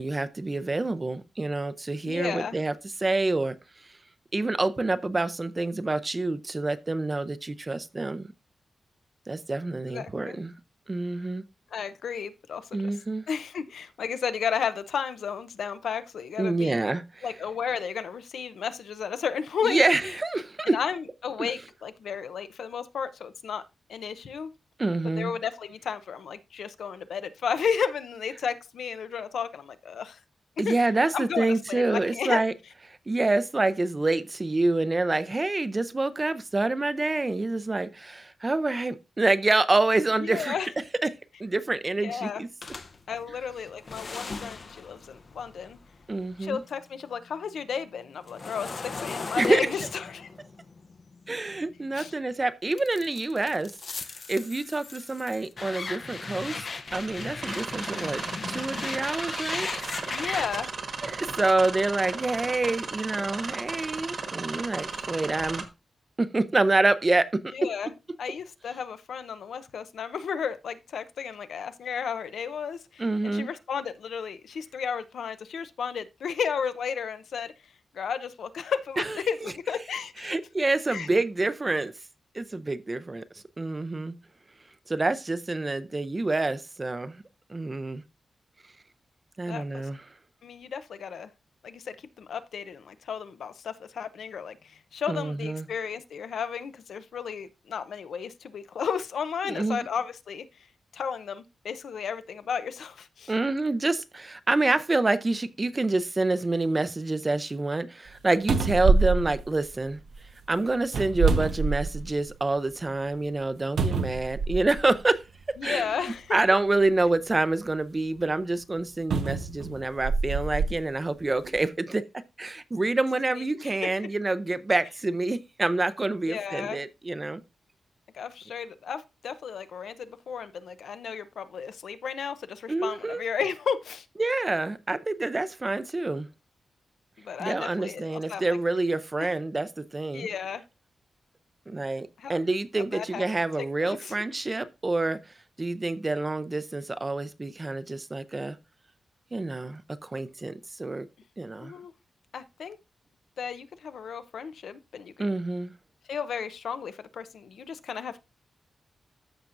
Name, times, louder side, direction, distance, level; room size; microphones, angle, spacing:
voice 1, 0.0-2.7 3.0-3.6 4.3-8.3 9.3-10.5 10.9-11.4 12.7-13.3 16.4-17.3 19.6-20.8 21.4-21.5 24.8-25.3 30.6-32.5 32.9-40.6 41.0-41.1 41.4-42.5 46.1-46.6 49.4-49.7 51.3-56.6 56.9-59.7 61.0-65.6 66.2-67.5 73.0-73.5 79.0-79.2 80.2-81.9 82.3-83.2 83.6-84.2 84.9-87.2 87.5-88.0 89.4-90.0 95.1-95.7 99.4-99.9 103.3-110.0 110.5-115.2 115.6-115.8 116.3-122.1 122.4-127.4 132.7-133.2 134.2-136.3 137.4-140.3 141.7-145.2 145.6-148.6 149.3-151.1 151.4-151.7 155.2-155.7, right 2 dB, 20° right, 0.5 m, -27 dB
voice 2, 2.0-2.6 9.9-10.4 11.7-13.0 13.3-16.9 17.2-20.1 20.7-23.6 23.9-24.5 25.2-30.2 30.6-32.4 40.2-40.7 42.0-42.4 43.1-45.8 46.4-50.3 52.0-52.1 60.1-60.7 64.9-65.1 67.5-67.9 68.2-77.5 77.9-80.4 80.9-81.1 89.5-89.8 90.4-91.3 91.6-100.5 100.9-103.3 115.6-116.4 123.3-123.4 123.8-123.9 126.3-126.8 128.1-134.1 137.2-138.6 139.2-139.3 140.1-140.6 142.2-142.4 142.9-143.2 143.8-144.1 151.6-151.9 152.3-152.8 153.4-155.3 156.1-158.2, left 7 dB, 80° left, 0.7 m, -33 dB
sound 1, 42.6-46.9 47.2-52.1 52.7-60.7, left 4 dB, 40° left, 0.7 m, -38 dB
sound 2, 56.9-65.6, right 4 dB, 55° right, 1.4 m, -35 dB
sound 3, 108.1-108.2 108.5-110.2 110.9-112.3 112.7-112.8 113.8-114.9 115.8-115.9 119.1-120.8 121.4-121.6, right 4 dB, 85° right, 0.9 m, -25 dB
14.0 x 5.8 x 2.6 m
wide cardioid pair, 180°, 0 cm